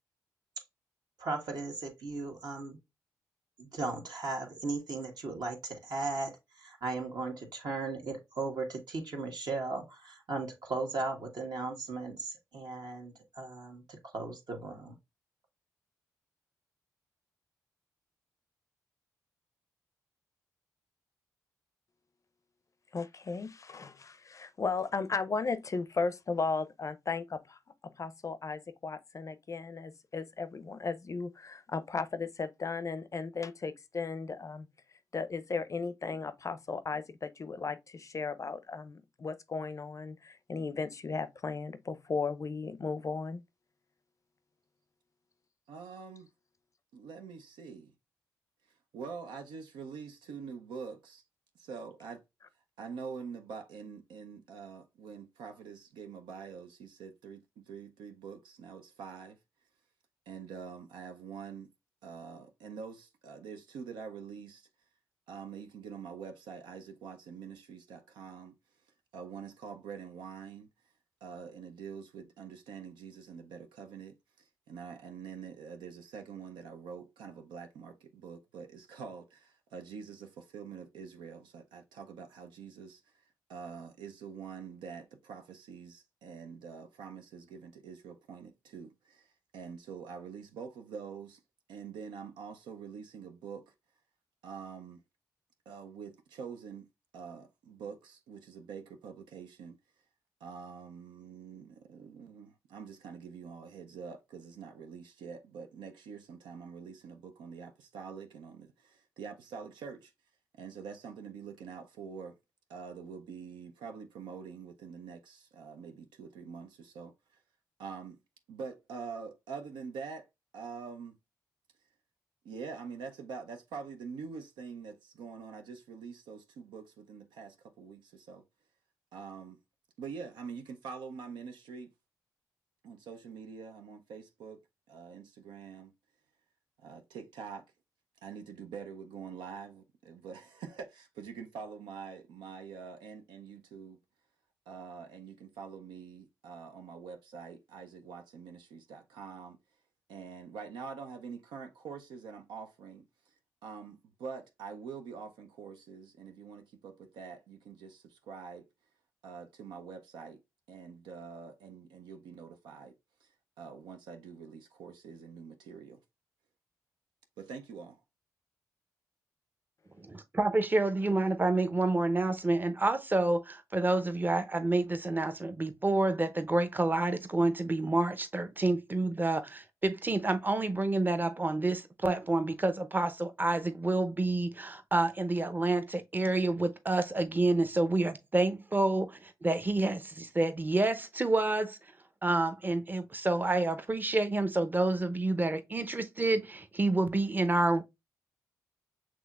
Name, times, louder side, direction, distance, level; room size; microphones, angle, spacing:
voice 1, 1.2-2.8 3.6-15.0, right 3 dB, 60° right, 1.3 m, -37 dB
voice 2, 22.9-34.7 35.1-43.4, left 4 dB, 45° left, 0.5 m, -36 dB
voice 3, 45.7-46.3 46.9-47.9 48.9-51.2 51.6-52.2 52.8-59.4 60.3-61.7 62.0-64.7 65.3-68.5 69.1-70.7 71.2-74.2 74.7-83.0 83.5-89.3 89.5-91.4 91.7-93.6 94.4-95.0 95.7-96.9 97.1-99.8 100.4-110.1 110.6-112.3 112.7-117.1 117.8-118.2 118.5-120.3 120.5-121.2 122.4-128.4 129.1-129.6 130.0-131.9 132.8-134.6 134.9-135.9 136.8-137.6 138.2-144.0 144.7-149.6 150.1-153.0 153.6-158.7 159.2-160.4 160.7-162.9 163.6-166.0 167.4-168.0, right 6 dB, 85° right, 0.5 m, -45 dB
voice 4, 170.0-191.8 192.2-197.8, right 2 dB, 25° right, 0.7 m, -28 dB
6.1 x 3.0 x 2.3 m
supercardioid pair, 40°, 8 cm